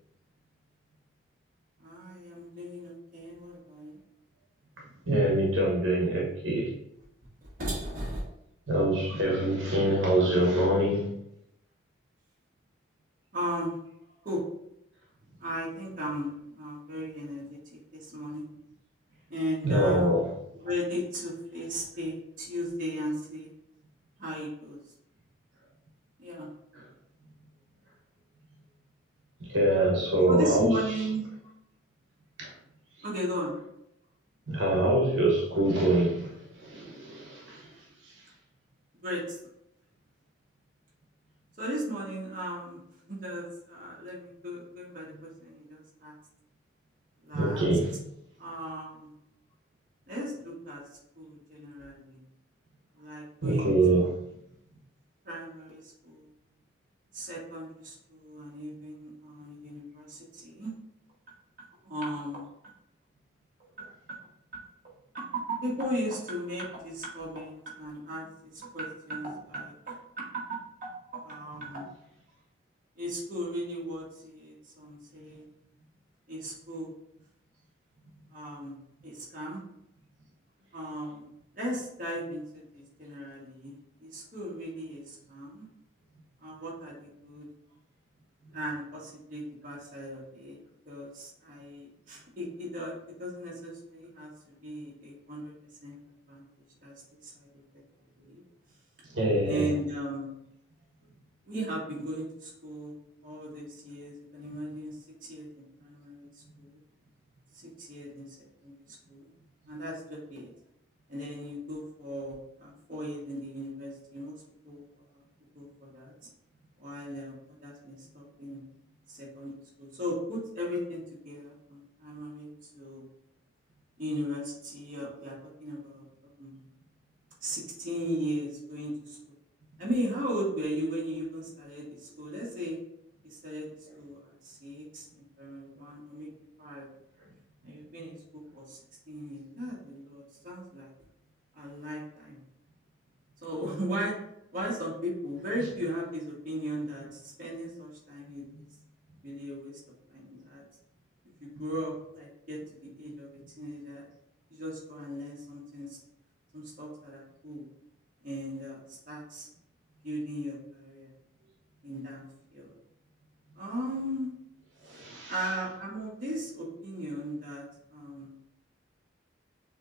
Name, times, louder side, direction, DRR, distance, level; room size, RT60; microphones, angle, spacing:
voice 1, 1.8-4.0 7.6-8.2 13.3-13.8 14.2-14.4 15.4-18.5 19.3-20.1 20.6-23.5 24.2-24.8 26.2-26.5 30.3-31.3 33.0-33.5 39.0-39.4 41.6-46.1 47.2-47.7 48.4-49.1 50.1-50.8 51.1-52.2 52.9-53.6 55.2-56.3 57.1-60.7 61.8-62.5 65.1-70.6 71.1-71.9 73.0-75.4 76.3-76.9 78.3-78.8 79.0-79.6 80.7-81.3 81.5-85.7 86.4-87.5 88.5-90.6 90.9-92.9 93.2-95.5 95.8-96.0 96.3-96.4 96.8-96.9 97.2-97.5 98.2-98.4 99.5-100.3 101.4-102.9 103.2-106.8 107.5-109.3 109.7-110.5 111.1-114.3 114.6-114.8 115.1-115.2 115.5-116.1 116.8-118.6 119.1-122.5 122.7-123.0 124.0-126.6 127.4-129.2 129.8-132.8 133.2-133.7 134.0-136.3 136.6-136.9 137.6-138.8 139.1-140.9 141.5-142.4 143.4-144.1 144.5-148.4 149.2-149.7 150.1-150.6 151.4-154.1 154.5-156.0 156.5-157.6 158.2-159.5 160.0-161.1 161.8-162.2 162.5-162.8 163.6-164.3 164.9-165.0 165.3-167.6 167.9-168.3, equal, 45° right, -5 dB, 1.4 m, -37 dB
voice 2, 5.1-6.7 8.7-11.1 19.6-20.2 29.4-30.7 32.4-32.5 34.5-37.6 47.3-47.9 53.4-54.1 99.1-99.7 164.9-165.3, right 1 dB, 80° right, -3 dB, 1.1 m, -25 dB
6.9 x 2.9 x 2.6 m, 0.79 s
head